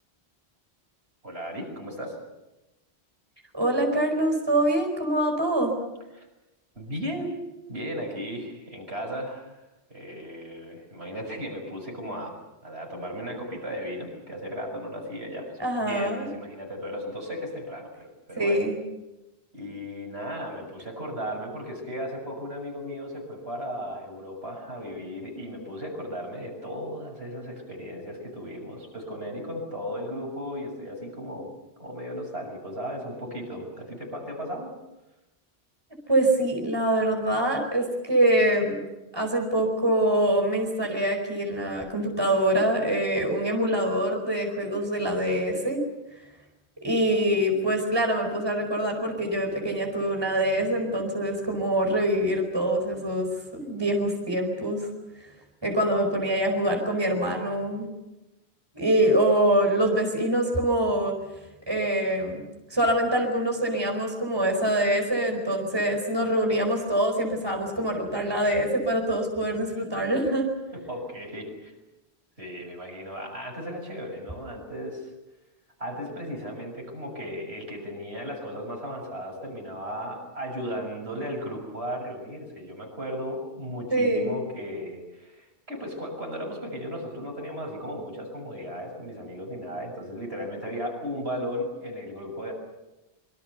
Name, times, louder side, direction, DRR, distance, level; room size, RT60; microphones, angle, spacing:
voice 1, 1.2-2.2 6.1-6.3 6.8-7.3 7.7-9.6 9.9-12.3 12.6-18.6 19.5-31.5 31.8-34.7 70.7-71.7 72.4-75.1 75.8-92.5, equal, 75° right, 2 dB, 6.9 m, -35 dB
voice 2, 3.5-5.7 15.6-16.3 18.4-18.7 36.1-38.8 39.1-45.8 46.8-53.3 53.5-54.9 55.6-57.9 58.7-61.1 61.7-62.4 62.7-70.5 83.9-84.4, right 1 dB, 25° right, 3 dB, 4.9 m, -24 dB
26.0 x 23.5 x 6.9 m, 1.0 s
omnidirectional pair, 1.1 m